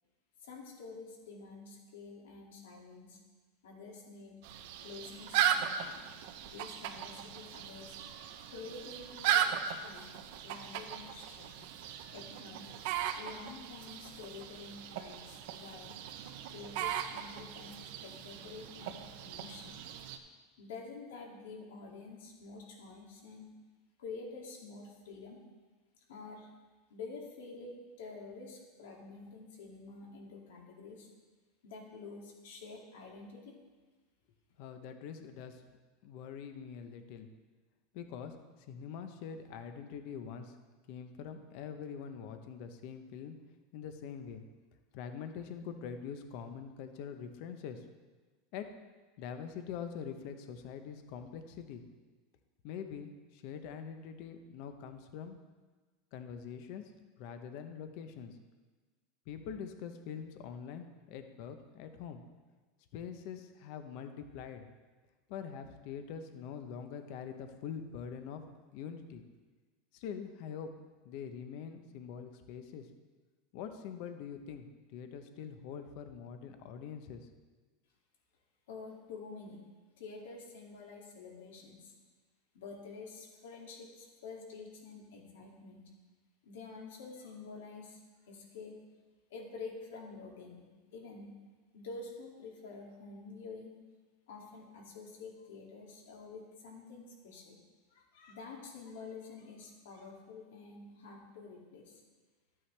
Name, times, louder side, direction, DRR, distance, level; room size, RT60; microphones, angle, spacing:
voice 1, 0.4-3.2 3.6-4.4 4.8-6.1 6.4-8.0 8.5-10.1 10.4-11.6 12.1-12.7 13.2-16.0 16.5-19.8 20.6-23.5 24.0-25.4 26.1-26.5 26.9-31.1 31.6-33.6 78.7-79.6 80.0-81.9 82.5-85.8 86.4-88.0 88.2-88.8 89.3-91.3 91.7-93.7 94.3-97.6 97.9-102.0, left 4 dB, 90° left, -1 dB, 2.4 m, -48 dB
sound 1, 4.4-20.2, right 9 dB, 50° right, 0.6 m, -37 dB
voice 2, 34.6-35.6 36.0-37.3 37.9-38.3 38.7-40.6 40.9-43.4 43.7-44.4 44.9-47.9 48.5-48.7 49.2-51.8 52.6-55.4 56.1-56.9 57.2-58.4 59.3-62.2 62.9-64.6 65.3-68.4 68.7-69.2 69.9-70.7 71.0-72.9 73.5-77.3, left 7 dB, 45° left, 7 dB, 0.7 m, -44 dB
12.5 x 8.8 x 3.3 m, 1.3 s
supercardioid pair, 180°, 0 cm